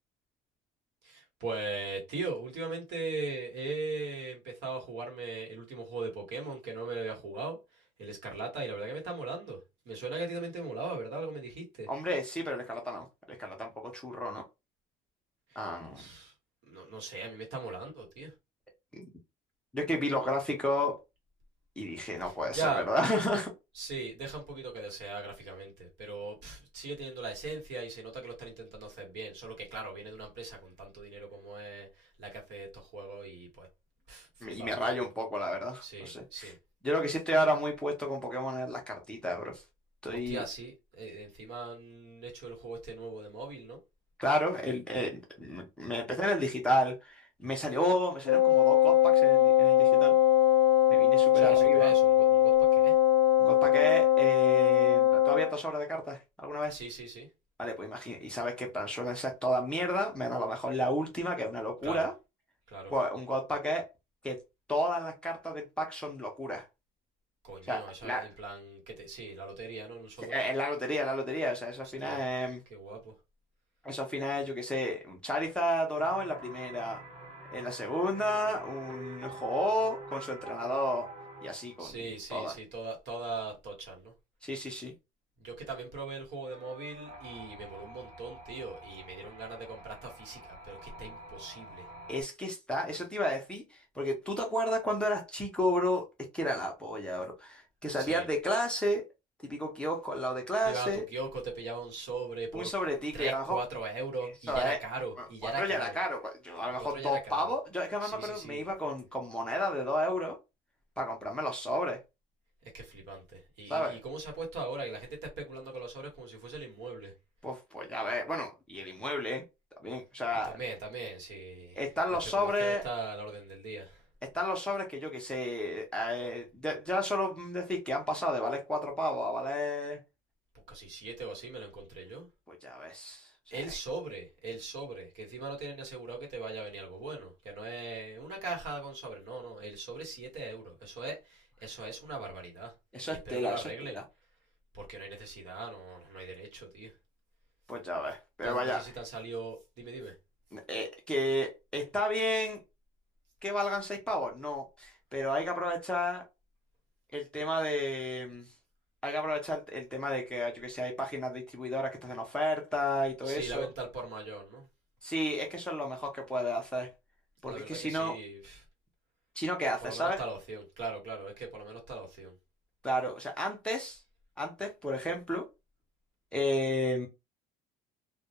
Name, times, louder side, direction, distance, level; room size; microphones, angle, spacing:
voice 1, 1.0-9.6 9.8-11.9 15.5-16.3 16.7-18.3 22.2-22.8 23.7-33.7 34.1-34.9 35.8-36.6 40.3-43.8 51.3-53.0 56.7-57.3 61.8-62.1 62.7-62.9 67.4-70.4 72.0-72.2 72.7-73.1 81.8-84.1 85.4-91.9 97.9-98.3 100.6-102.7 103.1-105.9 106.8-107.5 108.0-108.7 112.6-117.1 120.3-121.8 122.1-124.0 130.7-132.3 133.5-142.7 143.2-144.0 144.7-146.9 148.4-150.1 163.2-164.7 167.5-168.6 169.8-172.3, right 3 dB, 75° right, 1.2 m, -40 dB
voice 2, 11.9-14.4 15.6-16.0 18.9-19.1 19.7-21.0 21.8-23.5 34.4-36.5 36.8-39.6 40.0-40.4 44.2-50.2 50.9-51.9 53.4-56.7 57.6-62.1 62.9-63.9 64.2-64.4 64.7-66.6 67.7-68.3 70.3-72.6 73.8-77.0 77.5-81.1 81.4-82.0 82.3-82.5 84.4-84.9 92.1-96.0 96.3-99.0 99.4-101.0 102.5-103.6 104.5-104.8 105.2-110.4 111.0-112.0 113.7-114.0 117.4-119.4 119.8-120.5 121.8-122.8 124.3-130.0 132.5-133.6 142.9-143.6 143.9-144.0 147.7-148.8 150.5-152.6 153.4-156.2 157.1-158.5 159.0-163.7 165.0-166.9 167.4-168.2 169.4-170.2 172.8-174.0 174.4-175.4 176.3-177.1, equal, 5° left, 0.5 m, -32 dB
Wind instrument woodwind instrument, 48.3-55.6, left 13 dB, 90° left, 0.5 m, -22 dB
sound 1, 76.0-82.2 86.5-92.2, right 2 dB, 35° right, 1.0 m, -47 dB
2.2 x 2.1 x 2.7 m
cardioid pair, 155°, 18 cm